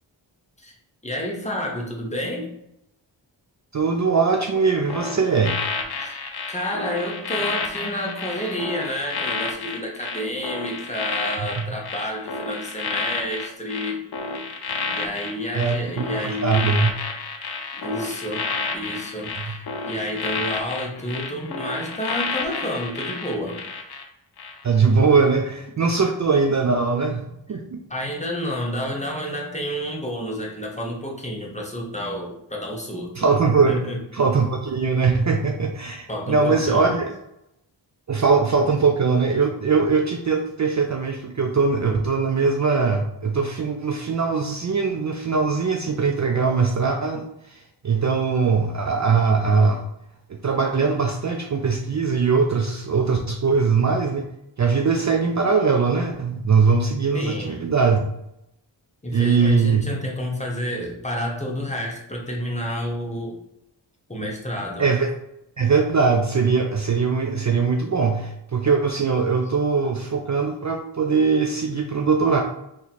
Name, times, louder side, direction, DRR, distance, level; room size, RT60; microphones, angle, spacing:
voice 1, 1.0-2.6 5.9-14.0 14.9-16.7 17.8-18.5 18.7-19.3 19.8-23.6 27.9-33.3 33.7-34.0 36.1-37.0 57.1-57.6 59.0-63.4 64.1-64.8, equal, 15° left, 0 dB, 0.8 m, -29 dB
voice 2, 3.7-5.6 11.6-11.7 15.5-16.9 19.5-19.6 24.6-27.8 33.2-33.8 34.1-37.1 38.1-49.8 50.3-54.2 54.6-58.1 59.1-59.8 64.8-65.1 65.6-72.4, right 5 dB, 40° right, 3 dB, 0.4 m, -21 dB
sound 1, 4.9-24.0 24.4-24.7, left 4 dB, 55° left, 0.6 m, -30 dB
2.9 x 2.8 x 4.1 m, 0.81 s
wide cardioid pair, 60°, 46 cm